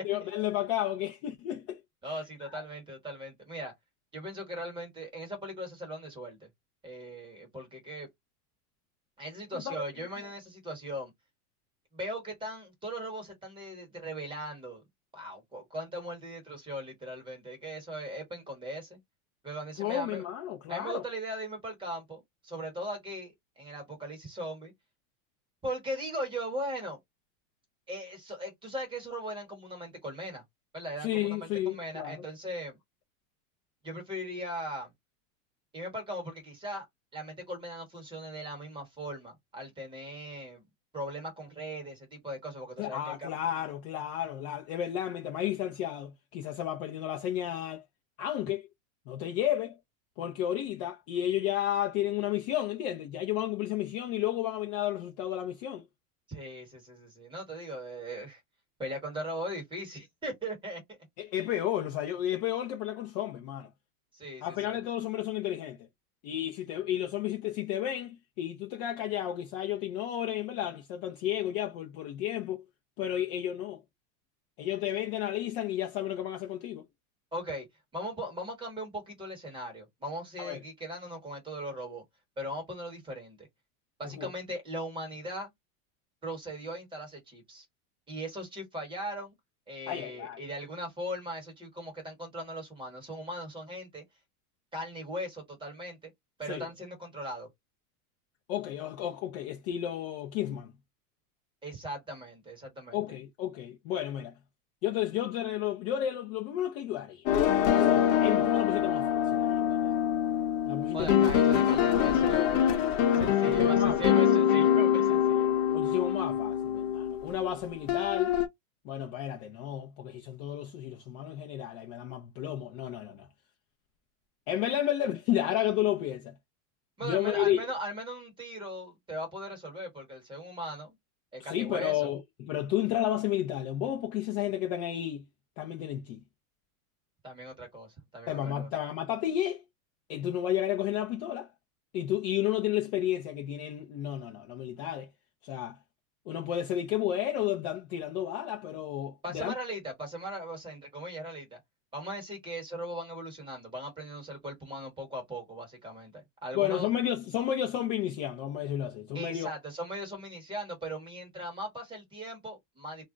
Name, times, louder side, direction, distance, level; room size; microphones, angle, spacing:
voice 1, 0.0-1.8 2.5-2.6 9.5-10.1 19.8-21.0 31.0-32.2 42.8-47.8 48.2-48.7 49.1-49.8 50.2-55.8 61.2-63.7 64.4-65.8 66.2-72.6 73.0-73.8 74.6-76.8 80.4-80.6 84.0-84.3 89.9-90.4 96.5-96.6 98.5-100.7 102.9-104.3 104.8-107.2 107.7-110.0 110.7-111.3 113.1-114.2 115.7-118.3 118.8-123.3 124.5-126.3 127.0-127.6 131.5-135.2 135.6-136.2 138.3-139.6 140.1-141.5 141.9-145.1 145.4-145.8 146.3-149.5 156.5-159.5, left 12 dB, 35° left, 0.4 m, -32 dB
voice 2, 2.0-3.7 4.1-6.4 6.8-8.1 9.2-11.1 11.9-14.8 15.1-19.0 19.4-20.2 20.7-24.7 25.6-27.0 27.9-30.4 30.7-32.8 33.8-34.9 35.7-36.9 37.1-40.6 40.9-43.3 56.3-58.4 58.8-61.0 64.1-64.8 77.3-77.7 77.9-82.0 82.4-83.5 84.0-85.5 86.2-87.6 88.1-89.3 89.7-94.0 94.7-96.1 96.4-97.5 101.6-103.0 110.9-115.4 127.0-130.9 131.3-132.1 137.2-138.7 149.2-151.6 151.9-156.9 159.1-163.0, equal, 10° right, 1.1 m, -39 dB
Atmospheric guitar sound, 107.3-117.6 117.9-118.5, left 9 dB, 55° left, 0.9 m, -25 dB
2.3 x 2.1 x 3.7 m
supercardioid pair, 150°, 45 cm